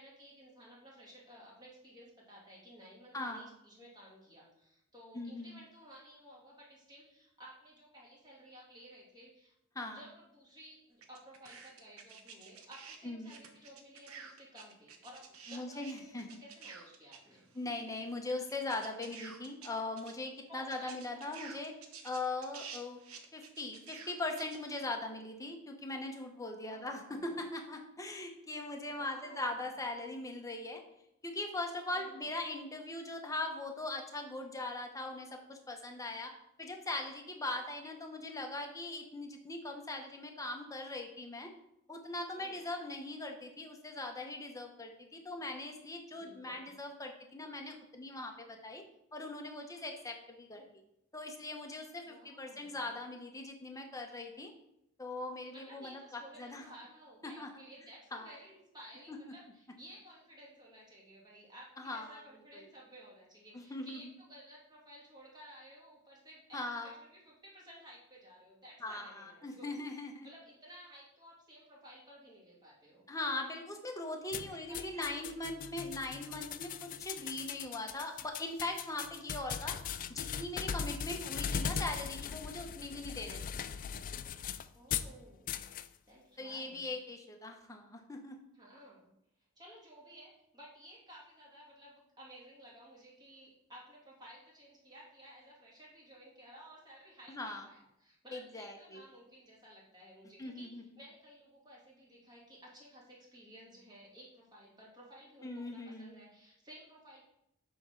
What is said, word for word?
है ना कि एक इंसान अपना फ्रेशर अ, अपना एक्सपीरियंस बताता है कि नाइन मंथ मैंने हाँ। इस चीज में काम किया, तो हुँ, हुँ। इंक्रीमेंट तो वहाँ नहीं हुआ होगा, बट स्टिल आपने जो पहली सैलरी आप ले रहे थे, हाँ। जब आप दूसरी अ, प्रोफाइल पर गए जॉब ढूँढने, आपको सेम हुँ। सैलरी पे जॉब मिली या फिर उससे कम पे? और अब जब मुझे कम मिली तो कैसे मैनेज किया आपने? नहीं, नहीं, मुझे उससे ज़्यादा पे मिली थी। अ, मुझे कितना ज़्यादा मिला था मुझे अ अ, फ़िफ़्टी फ़िफ़्टी परसेंट मुझे ज़्यादा मिली थी क्योंकि मैंने झूठ बोल दिया था ओह! कि मुझे वहाँ से वाओ! ज़्यादा सैलरी मिल रही है। क्योंकि फ़र्स्ट ऑफ ऑल हुँ, हुँ। मेरा इंटरव्यू जो था वो तो अच्छा गुड जा रहा था, उन्हें सब कुछ पसंद आया। फिर जब सैलरी की बात आई ना तो मुझे लगा कि इतनी जितनी कम सैलरी में काम कर रही थी मैं, उतना तो मैं हुँ, डिज़र्व नहीं करती थी, उससे ज़्यादा ही डिज़र्व करती थी। तो मैंने इसलिए जो मैं बिल्कुल। डिज़र्व करती थी ना मैंने उतनी वहाँ पे बताई और उन्होंने वो चीज़ एक्सेप्ट भी कर ली। तो इसलिए मुझे उससे फ़िफ़्टी परसेंट वाओ! ज़्यादा मिली थी जितनी मैं कर रही थी। तो मेरे लिए मतलब वो ये मतलब तो काफ़ी सोने पे ज़्यादा सुहागा हो गया आपके लिए, दैट्स अ हाँ। Very inspiring. मतलब ये कॉन्फिडेंस होना चाहिए भाई, आपके जैसा हाँ, बिल्कुल। कॉन्फिडेंस सब में होना चाहिए कि एक तो गलत प्रोफाइल छोड़कर आए हो, ऊपर से हाँ, एक्सपेक्टेशन की फ़िफ़्टी परसेंट हाइक पे जा रहे हो, दैट्स अ वेरी हाँ। Nice good. मतलब इतना हाइक तो आप सेम प्रोफाइल पर भी नहीं ले पाते हो। हाँ, बिल्कुल उसमें ग्रोथ ही नहीं हो रही थी क्योंकि नाइन मंथ में नाइन मंथ में कुछ भी नहीं हुआ था। ब इनफैक्ट वहाँ पे ये और था, जितनी मेरी कमिटमेंट हुई थी ना सैलरी की, वो मुझे उतनी भी नहीं दे रहे थे। ओह! दैट्स तो ये भी वाई। एक इश्यू था। हाँ। हाँ, चलो जो भी है, बट ये काफ़ी ज़्यादा मतलब अमेज़िंग लगा मुझे कि आपने प्रोफ़ाइल तो चेंज किया, किया एज़ अ फ्रेशर भी जॉइन करा और सैलरी हाइक भी हाँ, करा। मतलब ये तो एग्ज़ैक्टली। नामुमकिन जैसा लगता है मुझे, क्योंकि मैंने कई लोगों को ऐसे भी देखा है कि अच्छे खासे एक्सपीरियंस्ड हैं एक प्रोफ़ाइल पर, प्रोफ़ाइल भी उनको हुँ, अपना पसंद हुँ। है, सेम प्रोफ़ाइल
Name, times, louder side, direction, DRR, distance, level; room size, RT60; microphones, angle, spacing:
voice 1, 0.0-9.5 9.8-17.4 20.5-21.4 26.5-27.4 28.9-29.7 31.9-32.3 42.4-42.6 46.1-46.7 52.0-52.9 55.5-69.8 70.2-73.1 74.4-75.3 75.5-76.0 84.7-85.7 86.1-86.9 88.5-89.1 89.6-107.2, equal, 20° right, -5 dB, 2.2 m, -55 dB
voice 2, 3.1-3.5 5.1-5.6 9.7-10.0 13.0-13.4 15.5-16.4 17.5-21.7 22.0-23.0 23.3-30.8 31.2-36.3 36.6-41.5 41.9-48.8 49.1-50.6 51.1-54.5 55.0-56.6 57.2-57.5 58.1-58.3 59.1-59.2 61.8-62.2 62.5-62.7 63.5-64.0 66.5-66.9 68.8-70.3 73.1-79.8 80.1-83.4 86.4-88.4 97.3-97.7 98.3-99.1 100.4-100.8 105.4-106.1, left 2 dB, 15° left, 3 dB, 0.9 m, -40 dB
sound 1, 11.0-13.0 13.2-17.6 17.9-18.0 18.5-20.1 20.4-20.5 20.7-24.6, right 6 dB, 85° right, 1.0 m, -50 dB
sound 2, 74.3-85.1 85.5-85.9, left 7 dB, 40° left, 0.3 m, -39 dB
7.8 x 3.7 x 5.8 m, 0.81 s
head